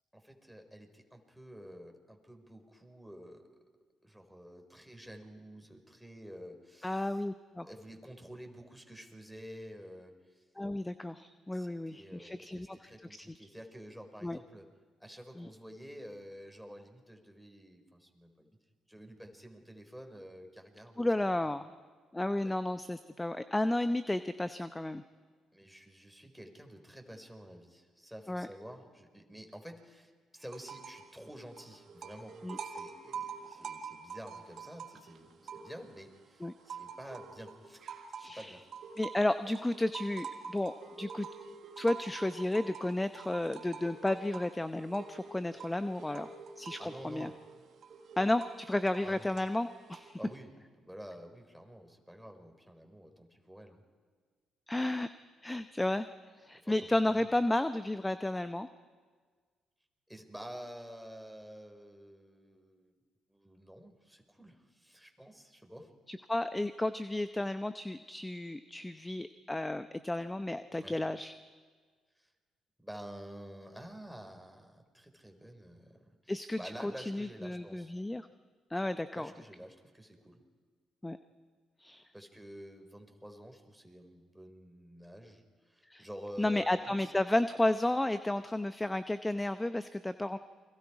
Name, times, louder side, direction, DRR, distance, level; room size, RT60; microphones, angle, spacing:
voice 1, 0.1-3.6 4.0-7.1 7.6-10.4 11.5-14.7 15.0-18.5 18.9-21.1 25.5-38.7 46.8-47.4 49.0-49.4 50.2-53.8 56.6-56.7 57.1-57.3 60.1-62.9 63.3-65.9 70.7-70.9 72.2-72.3 72.8-77.9 79.1-80.4 82.1-87.1, equal, ahead, 4 dB, 4.4 m, -50 dB
voice 2, 6.8-7.7 10.6-12.9 13.2-13.3 14.2-14.4 15.4-15.5 21.0-21.7 22.1-25.0 28.3-28.5 32.4-32.6 36.4-36.5 38.2-38.6 39.0-41.3 41.8-46.3 46.6-46.8 47.0-47.3 48.2-50.2 54.7-55.1 55.4-56.1 56.4-58.7 66.1-71.3 76.3-78.3 78.7-79.3 81.0-81.2 81.8-82.0 85.9-86.1 86.4-90.4, left 1 dB, 15° left, 11 dB, 0.8 m, -32 dB
sound 1, 30.5-31.1 31.4-36.0 36.4-50.3, right 6 dB, 60° right, 1.7 m, -46 dB
29.0 x 23.0 x 4.9 m, 1.5 s
hypercardioid pair, 45°, 0 cm